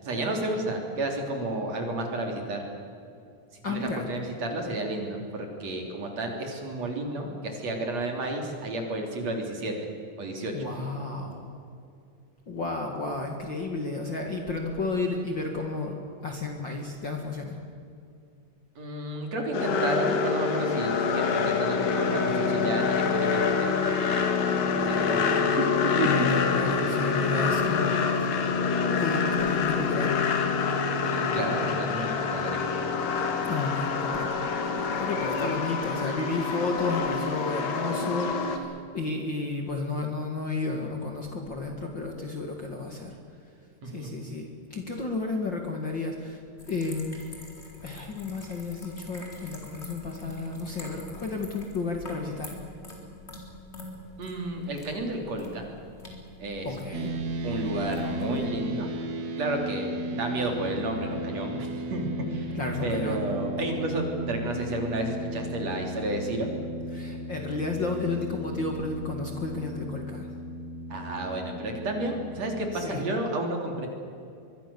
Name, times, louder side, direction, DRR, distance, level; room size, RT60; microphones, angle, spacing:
voice 1, 0.0-2.6 3.5-9.9 10.2-10.5 18.8-24.1 24.8-25.2 25.5-26.1 31.0-32.7 43.8-44.1 54.2-55.7 56.4-56.7 57.4-58.9 59.4-62.6 62.8-66.5 70.9-73.9, right 2 dB, 50° right, 2 dB, 4.1 m, -31 dB
voice 2, 3.6-4.1 10.5-11.5 12.5-17.6 26.0-28.5 28.9-30.2 33.4-34.4 34.7-43.2 43.9-46.4 46.7-47.2 47.8-52.5 56.6-57.1 62.5-63.2 66.9-70.3 72.7-73.0, left 3 dB, 40° left, 2 dB, 2.1 m, -32 dB
sound 1, 19.5-38.6, left 5 dB, 75° left, 3.6 m, -26 dB
sound 2, 46.6-58.5, left 1 dB, 20° left, 4.2 m, -45 dB
sound 3, 56.9-72.8, equal, 75° right, 0.8 m, -35 dB
24.5 x 22.0 x 7.0 m, 2.5 s
omnidirectional pair, 4.0 m